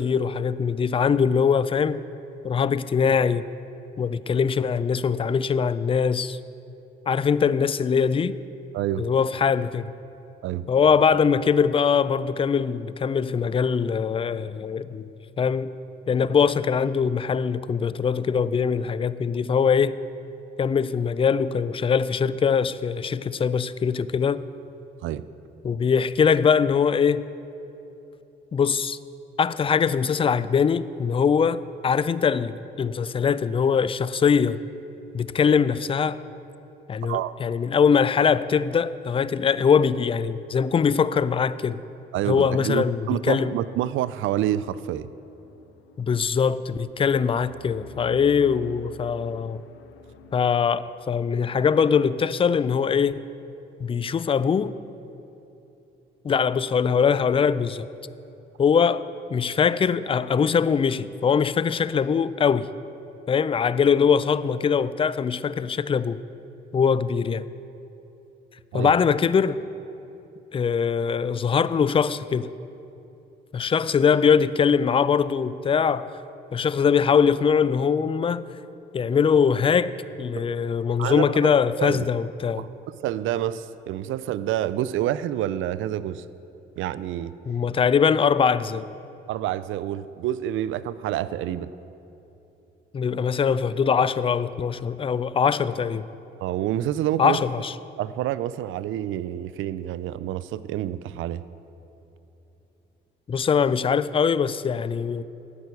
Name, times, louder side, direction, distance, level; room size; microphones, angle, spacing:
voice 1, 0.0-2.0 2.4-3.4 4.0-6.4 7.1-8.3 9.0-9.9 10.7-15.1 15.4-15.7 16.1-20.0 20.6-24.4 25.6-27.2 28.5-29.0 29.4-34.6 35.1-36.2 36.9-41.8 42.3-43.5 46.0-49.6 50.3-53.2 53.8-54.7 56.2-57.9 58.6-62.7 63.3-66.2 66.7-67.5 68.7-69.6 70.5-72.5 73.5-76.1 76.5-78.5 78.9-79.9 80.2-82.6 87.5-88.9 92.9-96.1 97.2-97.7 103.3-105.2, left 6 dB, 25° left, 0.3 m, -22 dB
voice 2, 8.7-9.1 10.4-10.7 25.0-25.2 37.1-37.3 42.1-45.1 68.7-68.9 80.4-80.5 81.0-81.5 81.8-82.1 82.6-82.7 83.0-86.2 86.8-87.3 89.3-91.7 96.4-97.4 98.0-101.4, right 12 dB, 80° right, 0.4 m, -28 dB
sound 1, 45.1-50.5, left 5 dB, 85° left, 0.6 m, -49 dB
11.0 x 6.0 x 8.3 m
cardioid pair, 90°, 20 cm